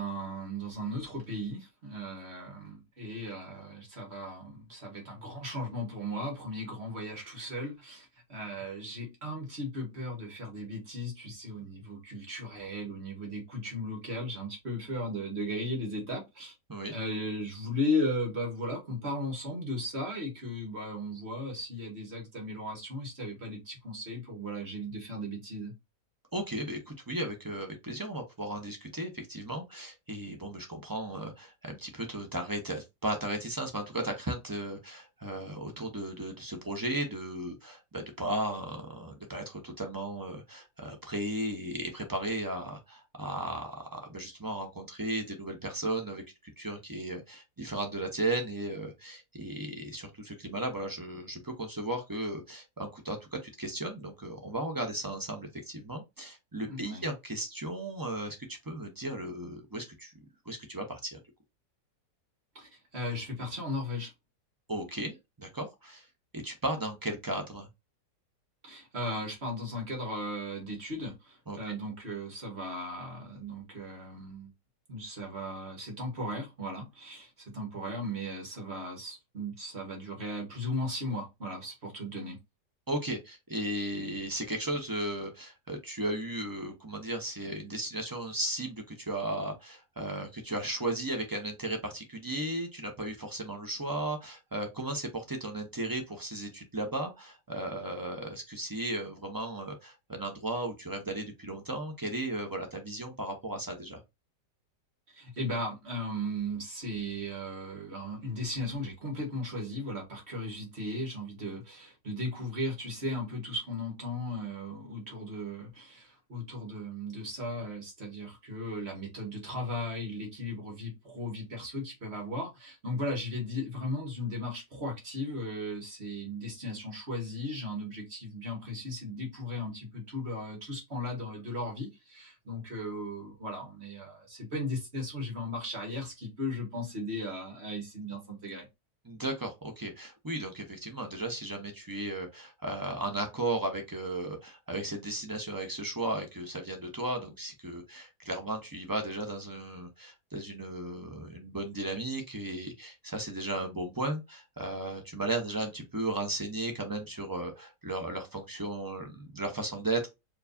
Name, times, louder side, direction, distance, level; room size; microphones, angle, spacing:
voice 1, 0.0-16.5 16.9-25.7 56.7-57.0 62.5-64.1 68.6-74.5 74.9-82.4 105.1-138.7, left 1 dB, 40° right, 1.7 m, -36 dB
voice 2, 26.3-53.2 53.4-60.1 60.5-61.2 64.7-66.0 66.4-67.7 71.5-71.7 82.9-104.0 139.0-160.1, right 1 dB, 25° right, 0.4 m, -35 dB
4.6 x 3.1 x 2.6 m
omnidirectional pair, 1.8 m